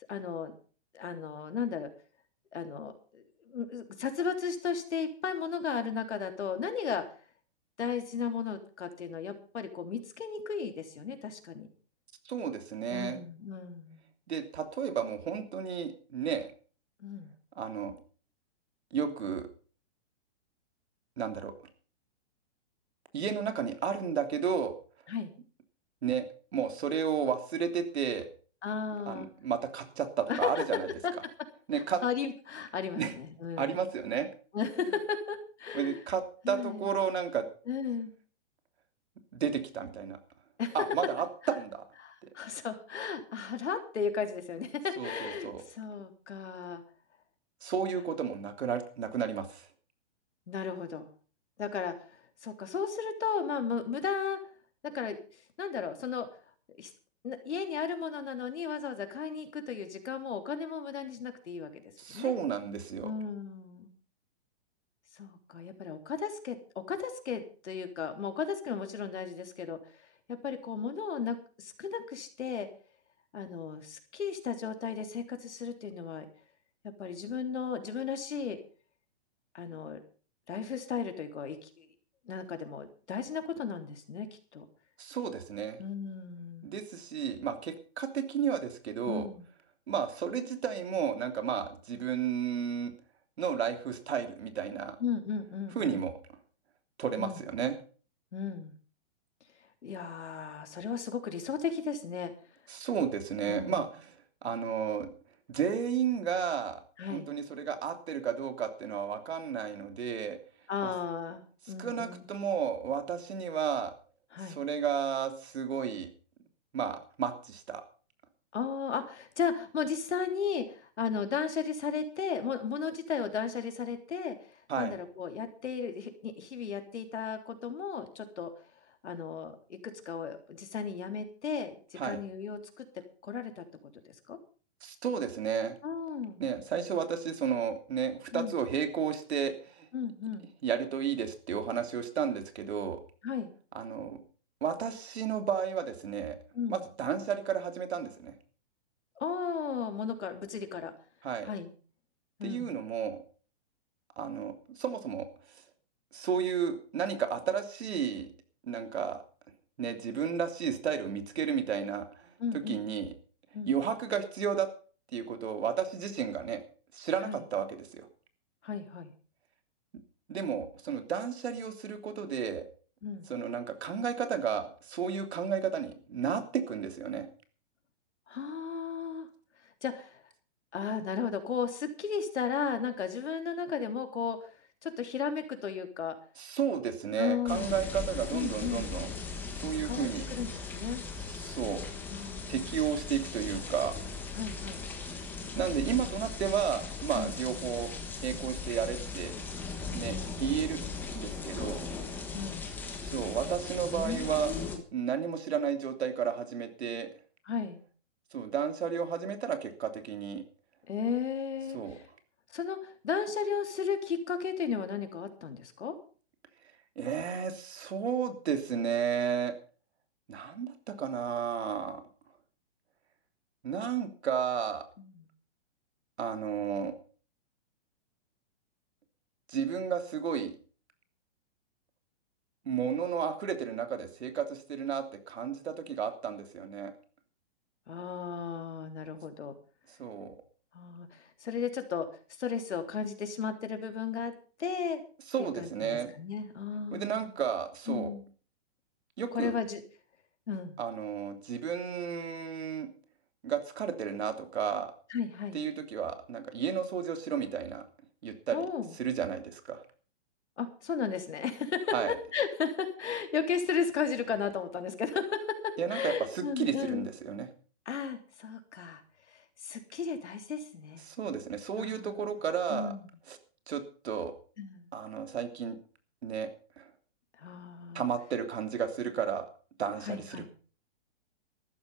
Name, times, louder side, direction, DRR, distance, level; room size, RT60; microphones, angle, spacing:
voice 1, 0.1-0.5 0.9-1.9 2.5-7.0 7.8-11.7 12.9-14.0 17.0-17.3 25.1-25.3 28.6-29.3 30.3-30.6 31.0-31.1 31.7-33.8 34.5-36.0 36.4-36.9 37.7-38.1 40.6-40.8 42.0-46.8 48.0-48.1 50.5-51.1 51.6-51.9 52.4-54.4 54.8-55.2 55.6-56.3 56.8-56.9 57.2-61.7 62.1-62.3 63.0-63.9 65.1-69.8 70.3-72.7 73.3-76.3 77.0-78.6 79.5-80.0 80.5-81.9 82.3-84.3 84.5-84.7 85.8-86.7 89.1-89.5 95.0-96.1 97.2-97.4 98.3-98.7 99.8-102.3 103.5-103.9 107.0-107.3 110.7-112.3 114.3-114.6 118.5-128.5 129.0-132.9 133.2-133.6 134.3-134.4 135.8-136.4 138.3-138.6 139.9-140.5 143.2-143.5 146.5-146.8 149.2-150.9 151.4-151.7 152.4-152.7 162.4-162.8 163.5-163.7 167.2-167.4 168.6-169.1 173.0-173.3 178.3-179.3 179.8-180.2 180.7-184.5 184.8-186.2 187.2-187.8 188.3-188.9 189.8-191.0 192.1-192.7 194.3-194.9 197.1-197.4 200.9-201.0 202.3-202.7 207.5-207.8 210.9-212.1 212.5-215.9 225.0-225.3 237.9-239.5 240.7-242.1 242.4-244.3 244.6-245.0 245.4-247.4 247.9-248.2 249.3-249.8 250.5-250.8 255.1-255.6 258.5-259.0 260.6-267.1 267.9-269.0 269.3-271.0 271.8-272.3 272.7-273.1 274.6-274.9 277.4-278.1 280.0-280.5, left 6 dB, 80° left, 6 dB, 3.5 m, -35 dB
voice 2, 12.2-13.2 14.3-16.5 17.6-18.0 18.9-19.5 21.2-21.5 23.1-24.7 26.0-26.3 26.5-28.3 29.1-30.9 31.7-32.0 33.0-33.1 33.6-34.3 35.7-37.5 39.3-40.2 40.7-41.8 45.0-45.6 47.6-49.7 62.0-63.1 85.0-85.8 86.6-89.3 89.9-92.9 93.4-95.0 95.7-96.2 97.0-97.8 102.7-103.9 104.4-105.1 105.5-106.8 107.1-110.4 110.8-110.9 111.8-113.9 114.5-116.1 116.7-117.8 124.7-125.0 132.0-132.2 134.8-135.8 136.4-139.9 140.6-143.0 143.7-144.2 144.6-146.4 146.7-148.4 151.2-151.5 152.4-153.2 154.2-155.3 156.1-158.3 158.6-159.2 159.8-163.1 163.7-164.7 165.1-166.6 166.9-168.1 170.3-172.6 173.3-177.3 186.4-189.1 189.5-190.3 191.3-191.8 192.5-193.9 195.5-197.9 198.2-199.3 199.9-200.8 201.1-201.9 203.0-204.5 204.9-207.1 208.3-210.4 211.7-211.9 217.0-219.5 220.3-222.0 223.6-224.8 226.2-226.9 229.5-230.6 232.6-236.9 240.0-240.3 245.3-246.1 246.9-248.1 249.2-249.5 250.8-252.9 253.4-254.9 255.5-257.8 258.2-258.6 258.9-259.8 261.9-262.2 265.8-267.5 271.0-272.9 273.3-273.4 273.7-274.3 274.9-275.8 276.2-276.5 276.8-276.9 277.9-279.5 279.8-280.5, right 7 dB, 70° right, 8 dB, 3.2 m, -32 dB
sound 1, 187.5-204.8, left 4 dB, 5° left, 1.3 m, -38 dB
14.0 x 12.0 x 5.5 m, 0.39 s
hypercardioid pair, 170°, 34 cm